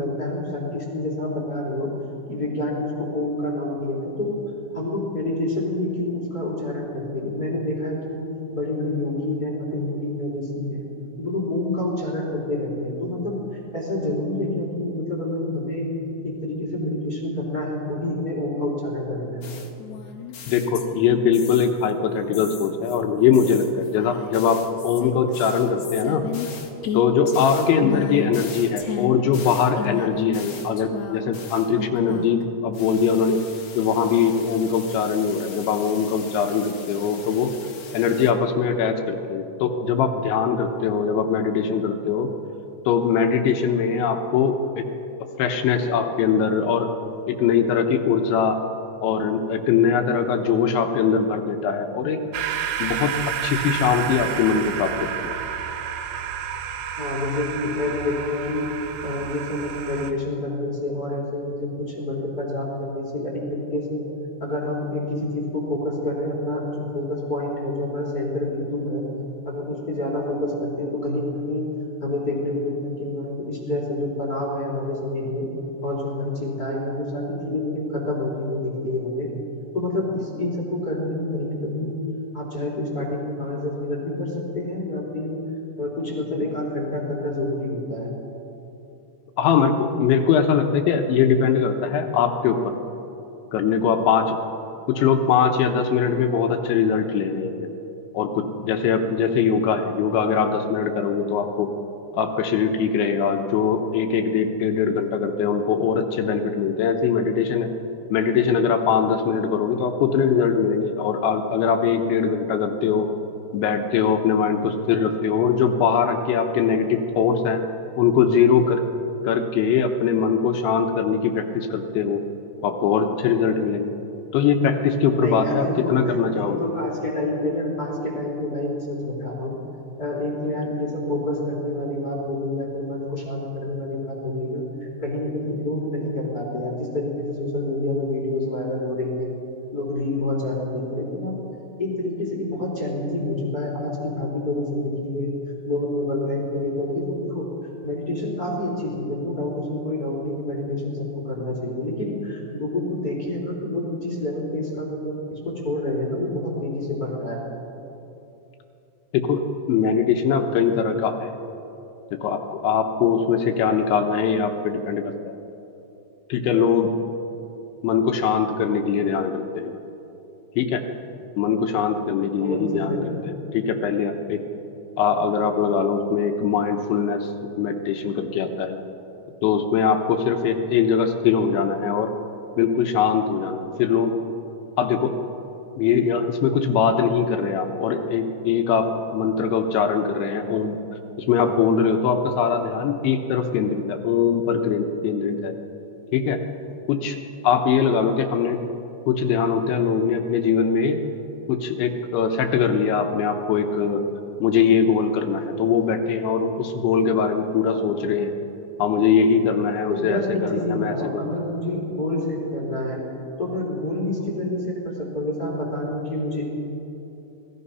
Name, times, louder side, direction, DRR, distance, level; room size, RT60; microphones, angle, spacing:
voice 1, 0.0-1.9 2.3-4.4 4.7-8.2 8.5-10.9 11.2-15.9 16.2-19.5 27.5-27.8 56.9-58.7 59.0-64.0 64.4-69.0 69.5-71.7 72.0-75.5 75.8-79.3 79.7-82.0 82.3-85.4 85.8-88.1 125.2-129.6 130.0-134.7 135.0-139.3 139.7-141.4 141.8-145.3 145.7-147.5 147.8-155.2 155.4-157.5 172.4-173.2 209.9-213.0 213.4-216.4, left 1 dB, 20° left, -2 dB, 3.4 m, -27 dB
sound 1, 19.4-21.9 22.3-32.4 32.7-38.3, left 7 dB, 50° left, 2.3 m, -35 dB
voice 2, 20.5-26.3 26.9-33.4 33.8-37.5 37.9-42.3 42.9-44.8 45.4-46.9 47.3-48.6 49.0-52.2 52.8-53.2 53.4-55.3 89.4-92.7 93.5-94.4 95.0-97.7 98.1-101.7 102.1-107.7 108.1-113.1 113.5-117.7 118.0-118.8 119.2-122.2 122.6-123.9 124.3-126.6 159.1-161.3 162.2-165.4 166.3-166.9 167.8-169.7 170.6-170.8 171.4-174.4 175.0-177.3 177.6-178.8 179.4-182.1 182.6-184.2 184.8-185.1 185.8-190.8 191.2-195.5 196.1-196.4 196.9-197.2 197.4-198.6 199.1-201.0 201.5-204.0 204.4-208.3 208.8-211.1, left 6 dB, 75° left, 5 dB, 3.2 m, -21 dB
Scary Ambience, 52.3-60.1, right 9 dB, 75° right, 2.8 m, -30 dB
28.0 x 20.0 x 5.6 m, 2.9 s
omnidirectional pair, 5.5 m